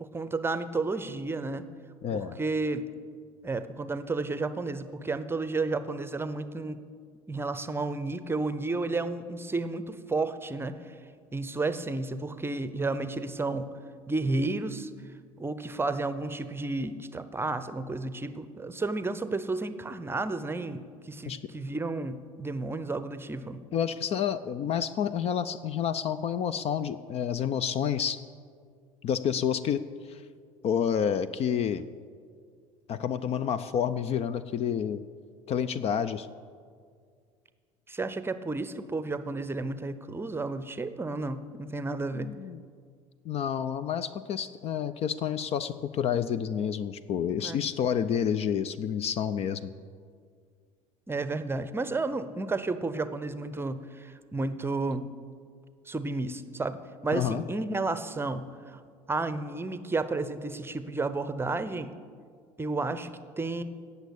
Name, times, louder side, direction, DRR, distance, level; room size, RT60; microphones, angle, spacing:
voice 1, 0.0-1.7 2.1-2.8 3.4-6.8 7.3-10.8 11.3-13.7 14.1-14.9 15.4-23.6 37.9-42.3 47.4-47.6 51.1-55.1 55.9-58.8 59.1-61.9 62.6-63.6, right 3 dB, 15° right, 12 dB, 0.8 m, -32 dB
voice 2, 2.0-2.4 21.3-21.4 23.7-28.2 29.0-29.8 30.1-30.2 30.6-31.9 32.9-35.0 35.5-36.3 42.1-42.6 43.2-49.7 57.1-57.4, left 8 dB, 35° left, 14 dB, 0.5 m, -29 dB
17.0 x 6.9 x 8.5 m, 2.1 s
figure-of-eight pair, 65°, 18 cm